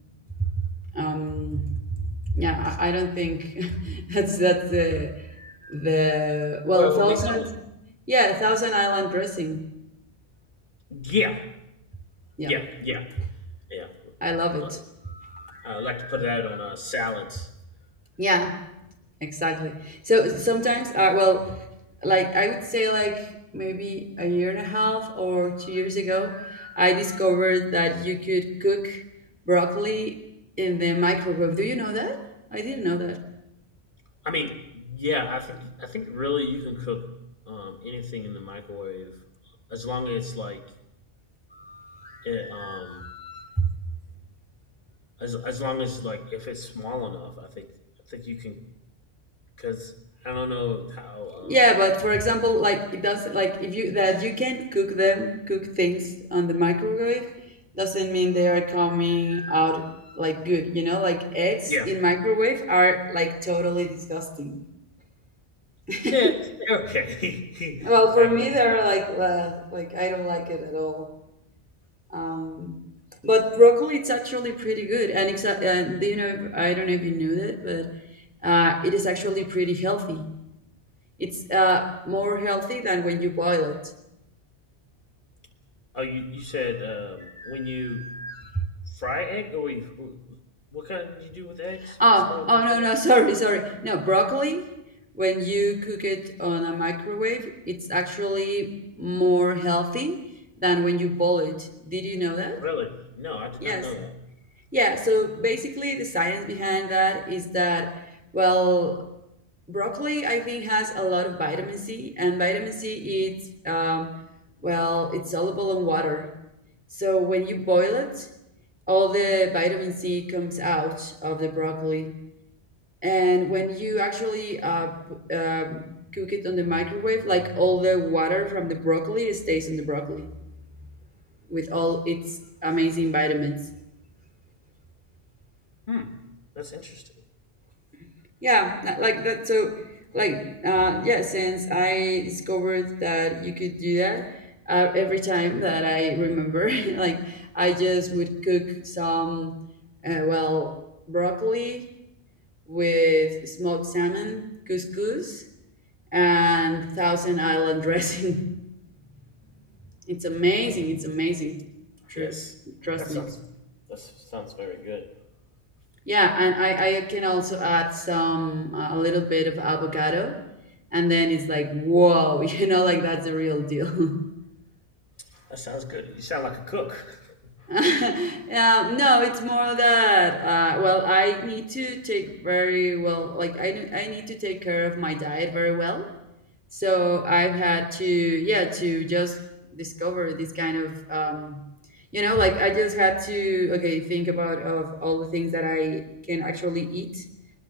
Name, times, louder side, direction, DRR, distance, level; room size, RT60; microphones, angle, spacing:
voice 1, 0.9-1.6 2.3-5.1 5.4-7.4 8.1-9.6 12.4-12.5 14.2-14.8 15.0-15.7 16.1-16.3 18.2-18.6 19.2-21.5 22.0-29.0 29.5-30.1 30.6-32.2 32.5-33.2 41.6-42.2 42.6-43.5 51.4-57.3 57.7-59.9 60.1-64.6 65.9-66.2 67.8-71.1 72.1-72.8 73.2-77.9 78.4-80.3 81.2-83.8 87.4-88.6 92.0-94.7 95.1-100.2 100.6-102.6 103.6-103.9 104.7-107.9 108.3-109.0 109.7-113.4 113.6-114.1 114.6-116.3 117.0-118.3 118.9-122.1 123.0-125.0 125.3-130.3 131.5-132.2 132.6-133.6 138.4-139.8 140.1-144.3 144.7-149.5 150.0-150.7 151.1-151.8 152.7-155.4 156.1-158.4 160.1-161.6 162.1-162.3 162.8-163.2 166.1-170.3 170.9-174.2 177.7-186.1 186.7-189.4 189.7-191.6 192.1-197.2, equal, 5° right, 5 dB, 3.1 m, -24 dB
voice 2, 6.7-7.5 10.9-11.5 12.4-13.1 13.7-14.1 14.6-14.8 15.6-17.5 34.2-37.1 37.5-39.2 39.7-40.6 42.2-43.1 45.2-47.7 48.1-48.6 49.6-49.9 50.2-51.6 61.7-61.9 66.1-68.8 70.3-70.4 85.9-88.1 88.9-90.2 90.7-92.0 92.3-92.9 102.6-104.1 135.9-136.1 136.6-137.0 160.7-160.8 162.1-162.5 163.0-163.4 163.9-165.1 175.3-177.7, left 4 dB, 45° left, 3 dB, 1.9 m, -30 dB
23.0 x 20.5 x 7.3 m, 0.84 s
omnidirectional pair, 1.2 m